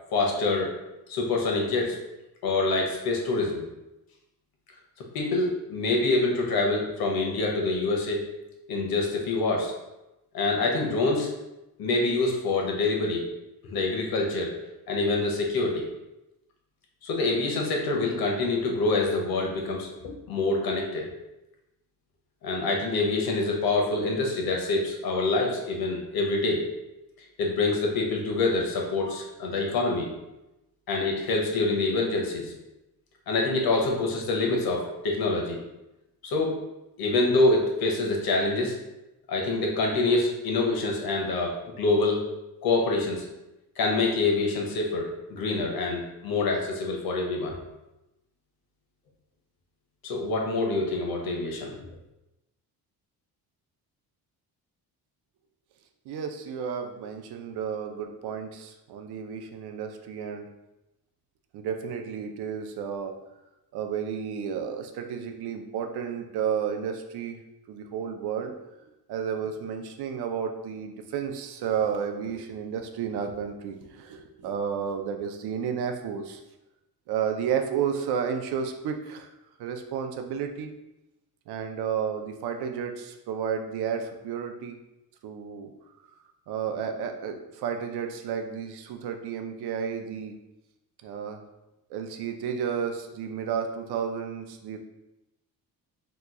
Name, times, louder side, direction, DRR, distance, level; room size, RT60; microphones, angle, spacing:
voice 1, 0.1-0.7 1.1-2.0 2.4-3.6 5.0-8.2 8.7-9.7 10.3-11.3 11.8-13.3 13.6-14.5 14.9-15.9 17.0-19.9 20.3-21.1 22.4-26.7 27.4-30.1 30.9-32.5 33.3-35.6 36.2-36.6 37.0-38.7 39.3-42.2 42.6-43.2 43.8-47.5 50.0-51.7, left 3 dB, 65° left, 0 dB, 0.8 m, -26 dB
voice 2, 56.1-60.5 61.5-63.2 63.7-67.4 67.7-68.6 69.1-76.4 77.1-79.3 79.6-80.7 81.5-84.8 85.2-85.7 86.5-90.4 91.0-91.4 91.9-94.8, right 7 dB, 80° right, 5 dB, 0.5 m, -32 dB
3.0 x 2.2 x 3.6 m, 0.95 s
cardioid pair, 180°, 39 cm